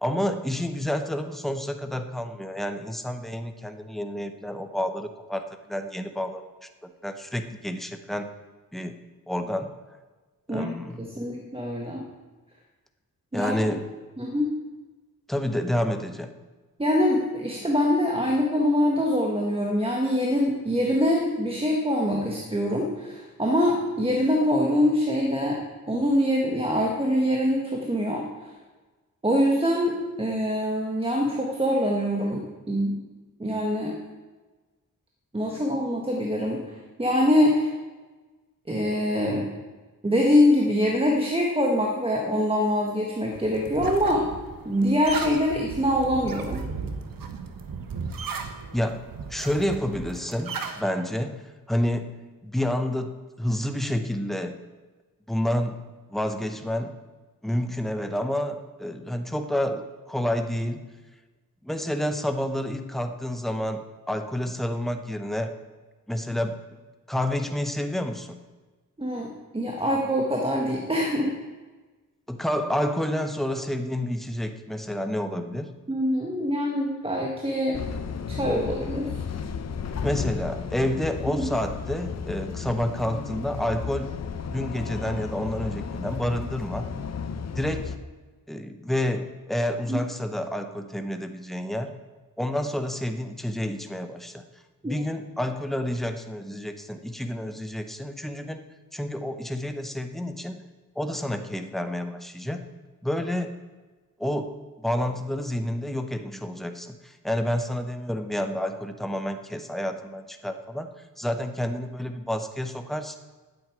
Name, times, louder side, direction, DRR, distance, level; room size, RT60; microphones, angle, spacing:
voice 1, 0.0-5.4 5.7-8.3 8.7-9.0 9.3-9.8 10.5-11.0 13.3-13.9 15.3-16.3 48.7-52.1 52.4-54.6 55.3-55.8 56.1-57.0 57.4-60.8 61.6-65.5 66.1-66.6 67.1-68.4 72.3-75.7 80.0-84.1 84.4-86.9 87.5-87.9 88.5-91.9 92.4-94.4 94.8-98.6 98.9-100.6 101.0-102.6 103.0-103.5 104.2-113.2, left 1 dB, ahead, 7 dB, 0.8 m, -29 dB
voice 2, 10.5-12.0 13.3-13.7 14.2-14.5 16.8-25.6 25.9-28.5 29.2-29.9 30.2-33.0 33.4-33.9 35.3-37.7 38.7-39.5 40.0-44.3 44.6-46.7 69.0-71.4 75.9-77.8 78.3-79.1 81.4-81.5 89.9-90.0 94.8-95.0, equal, 15° right, -1 dB, 1.4 m, -24 dB
sound 1, 43.3-50.8, right 5 dB, 75° right, 1.2 m, -36 dB
sound 2, 77.7-88.0, left 6 dB, 50° left, 0.8 m, -33 dB
9.5 x 7.8 x 8.8 m, 1.3 s
wide cardioid pair, 155°, 34 cm